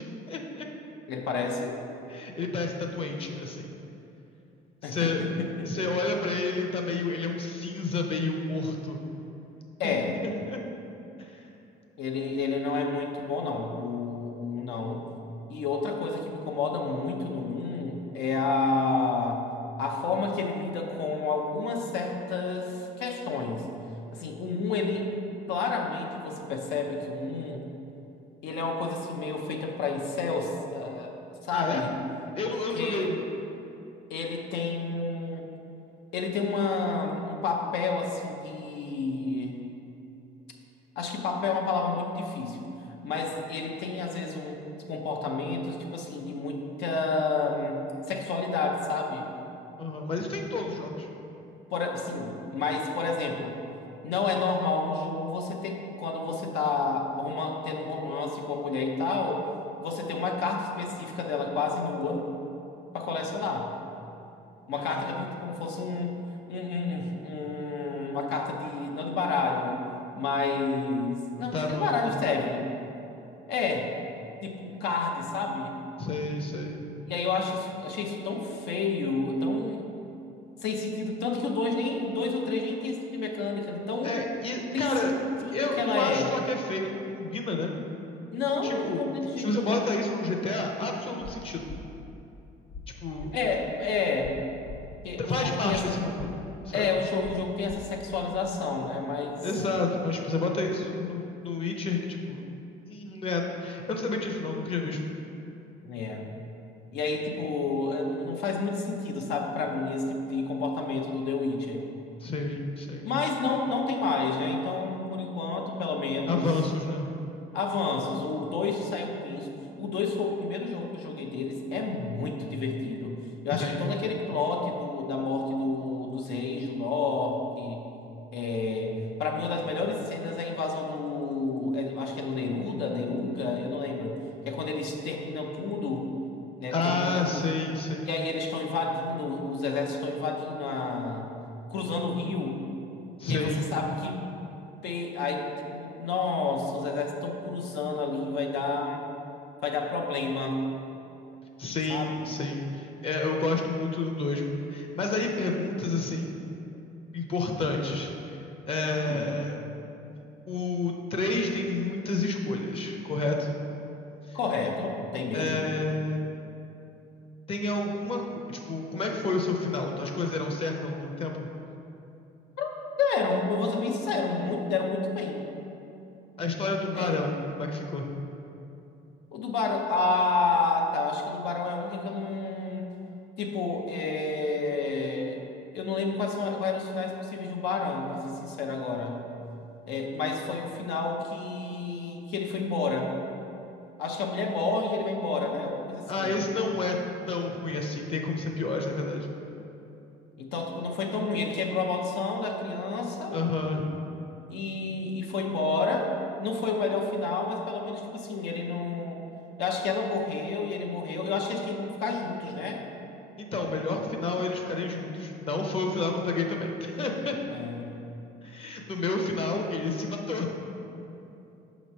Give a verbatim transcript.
Ele parece? Ele parece tá doente, assim. Você olha pra ele, ele tá meio. Ele é um cinza meio morto. É. Ele, ele não é muito bom, não. O um não. E outra coisa que me incomoda muito no um é a, a forma que ele lida com algumas certas questões. Assim, o um, ele claramente você percebe que o um ele é uma coisa assim meio feita pra incels, sabe? Ah, é? Eu, eu, eu... Ele tem ele tem uma, um papel assim de... Acho que papel é uma palavra muito difícil, mas ele tem às vezes uns comportamentos tipo assim de muita sexualidade, sabe? Uhum, mas isso tem em todos os jogos. Por, sim, mas por exemplo, não é normal no jogo você ter, quando você tá uma, tendo um romance com a mulher e tal, você tem uma carta específica dela quase nua pra colecionar. Uma carta que é como se fosse um, um, um, uma carta de, não de baralho, mas... Não, tá, de baralho serve. É, tipo card, sabe? Sei, sei. E aí eu acho, achei isso tão feio, tão sem sentido, tanto que o dois nem dois ou três nem tem esse tipo de mecânica, então... É, e, cara, eu, eu não acho só que é feio, combina, né? Não, tipo, se você bota isso no G T A, absoluto sentido. Tipo... É, é... Faz parte desse mundo. É, o jogo, o jogo tem essa sexualização, né, mas... Exato, mas tipo, você bota isso no, no Witcher, que tipo... Não é... Eu não sabia disso não, nunca tinha visto. É. E aí, tipo, não faz muito sentido, sabe, pra mim, esse tipo de comportamento do The Witcher. Sim, sim. Mas não, não tem mais, né, então, por enquanto, pelo menos... Avanços, né? Avanços. O dois saiu com isso. O dois foi o primeiro jogo que eu joguei deles. É muito divertido. Eu acho que todo aquele plot do, da morte do, dos reis do norte, é, pra mim uma das melhores cenas é a invasão do... Eu acho que é do Neruda, Neruga, eu não lembro. Que é quando eles terminam tudo, né? Ah, sei, sei. E aí eles estão invadindo, os exércitos estão invadindo a... cruzando o rio. Sim. E aí você sabe que... Aí, nossa, os exércitos estão cruzando ali, vai dar, vai dar problema. Sim, sabe? Sim. É, eu gosto muito do dois. Mas aí perguntas assim, importantes. É, o três tem muitas escolhas, correto? Correto, tem mesmo. É, tem alguma... Tipo, como é que foi o seu final? As coisas deram certo ao mesmo tempo? Deram, eu vou ser bem sincero, deram muito bem. A história do Barão, como é que ficou? O do Barão... Ah, tá. Acho que o do Barão é um que eu não... Tipo, é... Eu não lembro quais são quais eram os finais possíveis do Barão, pra ser sincero agora. É, mas foi o final que... que ele foi embora. Acho que a mulher morre e ele vai embora, né? Assim. Ah, esse não é tão ruim assim. Tem como ser pior, na verdade. Então, tipo, não foi tão ruim. Ele quebrou a maldição da criança. Aham. Uhum. E, e foi embora. Não foi o melhor final, mas pelo menos, tipo assim, ele não... Eu acho que ela morreu e ele morreu. Eu acho que eles tinham que ficar juntos, né? Então, o melhor final é eles ficarem juntos. Não foi o final que eu peguei também. É. No meu final, ele se matou.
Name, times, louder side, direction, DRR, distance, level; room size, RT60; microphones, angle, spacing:
voice 1, 0.3-0.7 2.1-3.7 4.8-5.2 5.6-9.0 9.8-10.6 11.2-11.5 31.5-31.9 32.3-33.2 49.8-51.1 64.7-65.1 71.5-72.1 76.0-76.8 84.0-85.1 85.5-87.7 88.6-89.0 89.4-91.6 93.0-93.3 95.2-96.3 96.6-96.9 99.4-102.5 102.9-105.0 112.2-113.1 116.3-117.1 123.5-123.8 136.7-138.1 143.2-143.7 151.6-156.4 157.1-159.6 160.5-163.6 164.3-164.4 165.3-166.2 167.5-168.2 168.5-171.5 176.4-178.1 196.1-197.0 197.3-199.3 203.3-203.9 213.4-217.4 218.4-220.5, left 3 dB, 35° left, 2 dB, 0.7 m, -30 dB
voice 2, 1.1-1.8 4.8-5.8 9.8-10.2 12.0-15.0 15.5-19.5 19.8-23.7 24.1-25.1 25.5-27.6 28.4-31.1 31.4-31.9 32.4-33.1 34.1-35.4 36.1-39.6 41.0-42.6 43.0-44.6 44.9-47.8 48.1-49.3 51.7-53.6 54.0-59.5 59.8-62.3 62.9-63.7 64.7-66.1 66.5-69.8 70.1-72.7 73.5-73.9 74.4-75.8 77.1-79.9 80.6-84.1 84.7-85.1 85.5-86.3 88.3-89.8 93.3-94.5 95.0-96.0 96.7-99.5 105.8-106.3 106.9-111.8 113.0-116.4 117.5-119.5 119.8-127.9 128.3-134.2 134.5-136.1 136.6-137.4 138.1-141.3 141.7-142.6 143.2-144.2 144.8-145.5 145.7-149.0 149.6-150.6 151.9-152.3 158.9-159.3 164.3-165.7 172.6-172.7 173.0-175.4 176.9-177.2 179.3-182.9 183.4-185.4 185.7-189.2 189.9-193.1 194.0-196.3 200.4-203.4 204.5-206.1 206.4-209.2 209.6-212.8 217.5-218.0, left 4 dB, 80° left, 2 dB, 0.7 m, -30 dB
sound 1, 91.2-91.3 91.7-91.8 92.7-92.8 93.2-93.3 94.2-94.3 94.7-94.8 95.7-95.8 96.2-96.3 97.2-97.3 97.7-97.8, left 4 dB, 55° left, 1.1 m, -40 dB
5.9 x 3.0 x 5.4 m, 2.8 s
cardioid pair, 110°, 17 cm